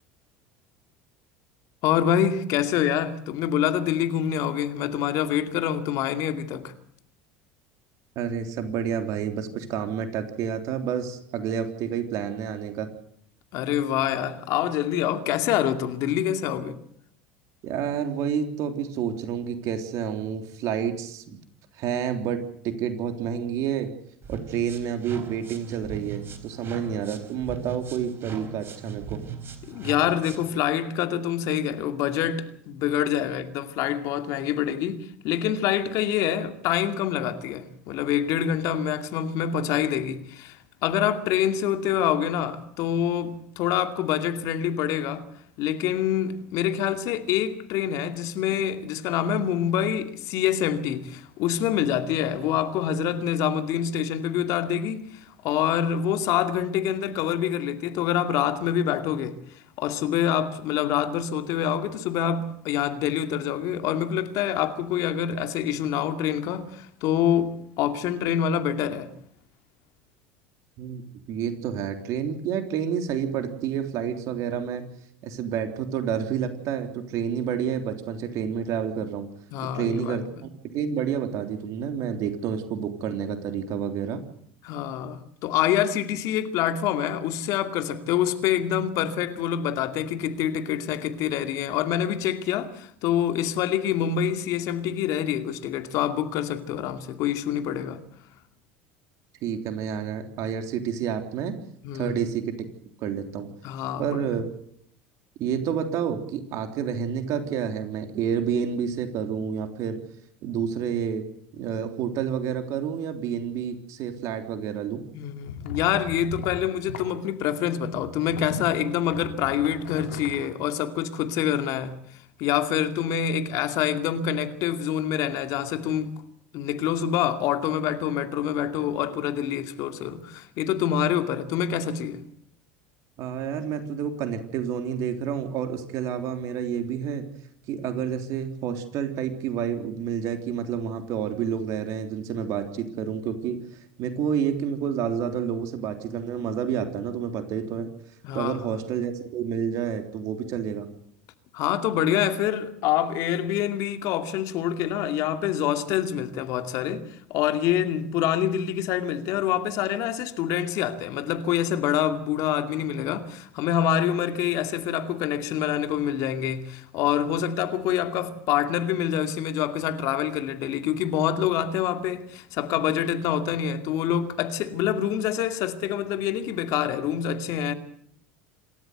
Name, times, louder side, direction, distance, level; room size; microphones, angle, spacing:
voice 1, 1.8-6.7 13.5-16.8 29.6-45.3 45.6-59.4 59.8-69.1 79.5-80.2 84.6-98.0 101.8-102.1 103.6-104.4 115.1-121.9 122.4-126.1 126.5-132.2 148.2-148.8 151.5-177.7, left 10 dB, 60° left, 2.4 m, -26 dB
voice 2, 8.2-12.9 17.6-21.4 21.8-23.9 24.3-29.2 70.8-71.0 71.3-74.9 75.2-79.3 79.7-84.2 99.4-101.6 101.9-102.5 103.0-103.5 104.0-104.5 105.4-110.0 110.4-111.3 111.5-115.0 133.2-137.3 137.7-143.6 144.0-147.9 148.3-150.9, right 8 dB, 60° right, 3.4 m, -29 dB
sound 1, 24.2-30.6, right 7 dB, 40° right, 4.2 m, -39 dB
sound 2, 115.4-117.2 117.9-120.5, left 6 dB, 85° left, 2.8 m, -37 dB
27.0 x 13.5 x 8.1 m
hypercardioid pair, 80°, 6 cm